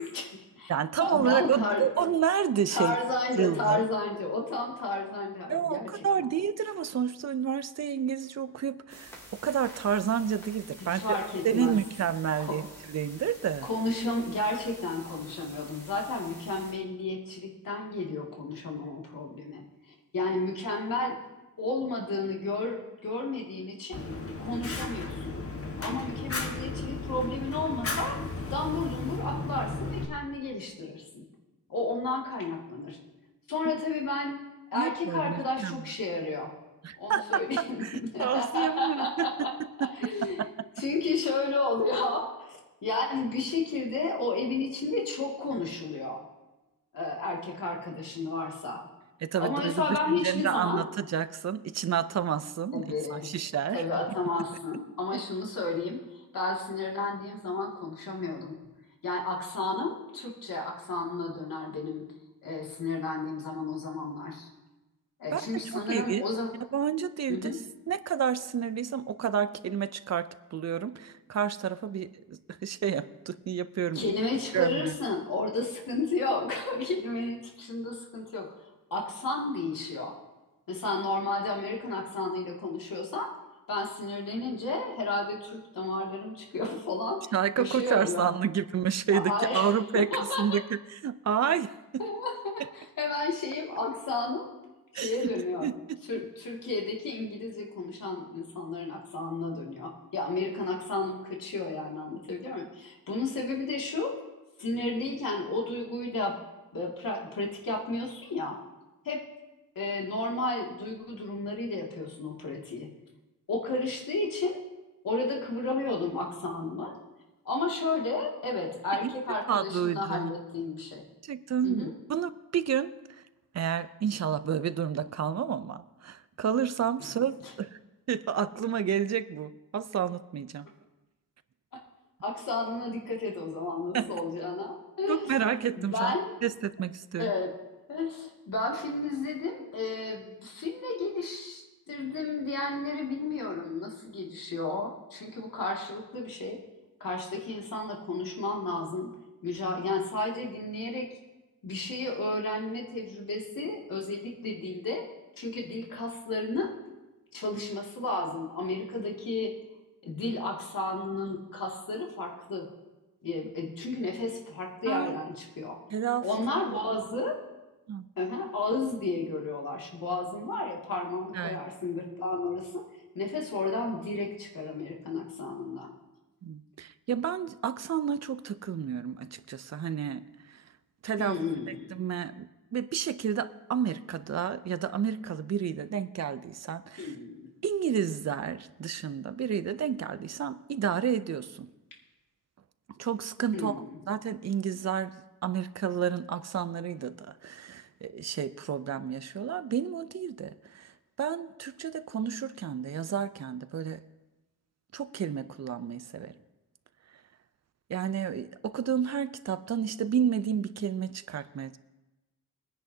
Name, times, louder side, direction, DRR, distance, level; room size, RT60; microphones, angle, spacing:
voice 1, 0.0-0.7 1.0-1.9 2.7-5.9 10.9-11.8 12.4-12.6 13.6-19.6 20.1-21.2 21.6-24.0 24.4-25.4 25.8-28.2 28.5-31.2 31.7-33.0 33.5-34.4 34.7-36.5 37.0-39.5 40.0-40.4 40.8-46.2 46.9-48.8 49.4-50.8 52.7-53.3 53.7-56.0 56.3-58.5 59.0-62.1 62.4-64.5 65.2-66.5 67.3-67.6 73.9-78.5 78.9-80.1 80.7-83.3 83.7-88.4 89.1-90.6 92.0-94.5 95.0-95.7 96.1-104.1 104.6-106.4 106.7-108.6 109.0-109.2 109.8-112.9 113.5-114.6 115.0-116.9 117.5-121.0 121.6-121.9 127.0-127.1 132.2-135.3 135.7-136.3 137.2-137.6 137.9-146.6 147.0-149.1 149.4-151.1 151.6-155.0 155.4-156.7 157.3-159.5 160.0-162.7 163.2-165.8 166.2-167.4 168.2-172.9 173.1-175.9 181.2-182.0 187.0-187.5 193.5-193.9, left 3 dB, 65° left, 0 dB, 2.2 m, -32 dB
voice 2, 0.7-3.0 3.3-3.8 5.5-9.1 9.4-11.2 11.4-13.7 34.7-35.8 36.8-37.4 37.8-39.3 40.0-40.1 40.4-40.5 49.2-53.8 65.3-65.4 65.9-66.2 66.7-67.6 67.9-74.1 74.5-74.9 87.3-90.1 90.4-90.6 90.9-92.0 94.9-95.3 95.6-95.7 96.1-96.2 119.0-119.1 119.5-120.4 121.2-122.9 123.5-127.8 128.1-130.7 133.9-134.1 135.1-136.1 136.4-137.3 164.9-165.2 165.9-166.5 167.9-168.1 171.3-171.6 176.4-180.2 180.5-180.6 181.0-181.5 181.9-187.1 187.6-191.7 193.0-193.8 194.1-200.9 201.2-204.0 204.9-206.3 207.9-211.8, right 8 dB, 50° right, 14 dB, 0.5 m, -30 dB
sound 1, 8.9-16.7, equal, 5° left, 2.5 m, -50 dB
Fire, 23.9-30.1, left 3 dB, 40° left, 1.3 m, -35 dB
21.5 x 10.0 x 2.7 m, 1.1 s
wide cardioid pair, 155°, 35 cm